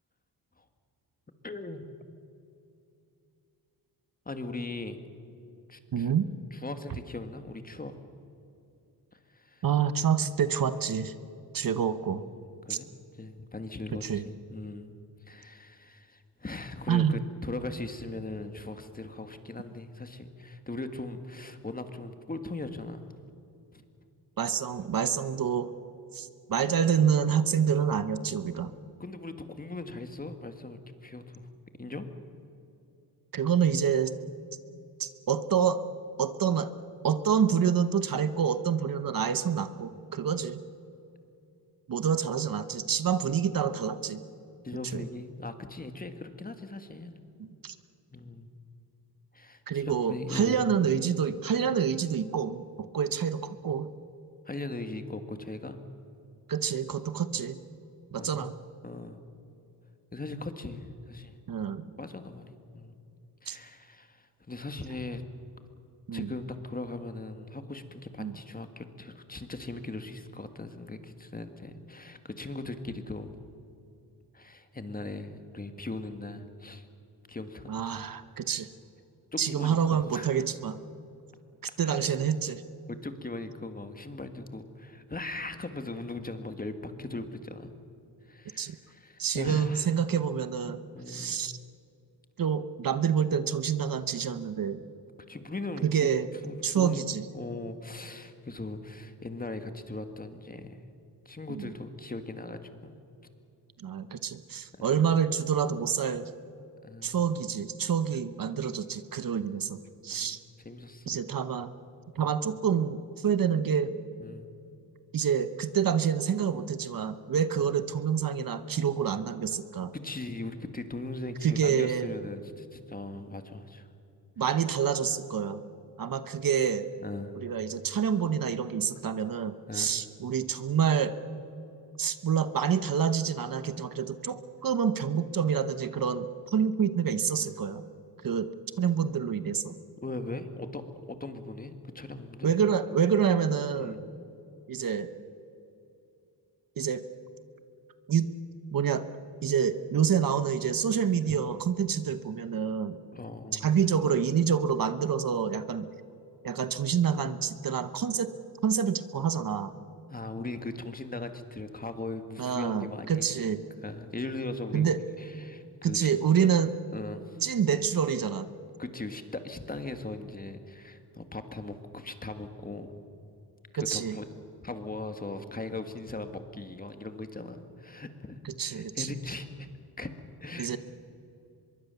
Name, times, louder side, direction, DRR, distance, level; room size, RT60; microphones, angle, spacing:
voice 1, 1.4-1.8 4.2-5.0 5.7-6.1 6.5-7.9 9.3-9.6 11.7-11.8 12.1-12.9 13.1-14.9 15.3-23.1 29.0-31.5 31.8-32.1 44.6-47.2 48.1-48.5 49.3-50.6 54.4-55.8 58.2-58.5 58.8-59.2 60.1-61.4 62.0-62.9 63.4-65.2 66.1-73.4 74.3-76.9 77.3-77.9 79.3-80.3 81.8-82.1 82.9-87.7 88.3-90.0 90.9-91.4 95.3-96.1 96.4-100.8 101.2-103.0 104.8-104.9 106.8-107.2 110.1-111.2 112.2-112.3 114.2-114.5 117.6-117.7 120.0-123.9 127.0-127.4 129.7-129.9 140.0-142.5 143.7-144.1 153.1-153.7 160.1-163.5 163.8-166.1 166.4-166.5 166.9-167.4 168.8-173.0 173.7-174.2 174.6-179.7 180.0-180.1 180.4-180.8, left 2 dB, 20° left, 8 dB, 1.7 m, -39 dB
voice 2, 5.9-6.3 9.6-11.1 11.5-12.2 12.7-12.8 14.0-14.2 16.9-17.2 24.4-25.7 26.1-28.7 33.3-34.1 35.0-35.8 36.2-36.7 37.0-40.6 41.9-44.2 44.9-45.0 47.4-47.7 49.7-53.9 56.5-57.6 58.1-58.6 61.5-61.8 63.5-63.6 66.1-66.3 68.2-68.3 77.7-78.7 79.4-80.8 81.8-82.6 88.6-88.8 89.2-90.8 91.1-91.5 92.4-94.8 95.8-96.3 96.6-97.2 101.5-101.7 103.8-106.3 107.0-110.4 111.1-111.7 112.2-113.9 115.1-119.9 121.4-122.1 124.4-125.6 126.0-126.8 127.3-131.1 132.0-137.8 138.2-138.5 138.8-139.7 142.4-144.0 144.7-145.1 146.8-147.0 148.1-148.3 148.7-149.1 149.4-153.0 153.5-155.9 156.4-158.3 158.6-159.7 162.4-163.6 164.7-165.0 165.8-166.7 167.4-168.5 173.7-174.2 178.4-179.1 180.6-180.8, right 7 dB, 55° right, 12 dB, 1.0 m, -27 dB
24.5 x 22.5 x 6.9 m, 2.7 s
wide cardioid pair, 115°, 41 cm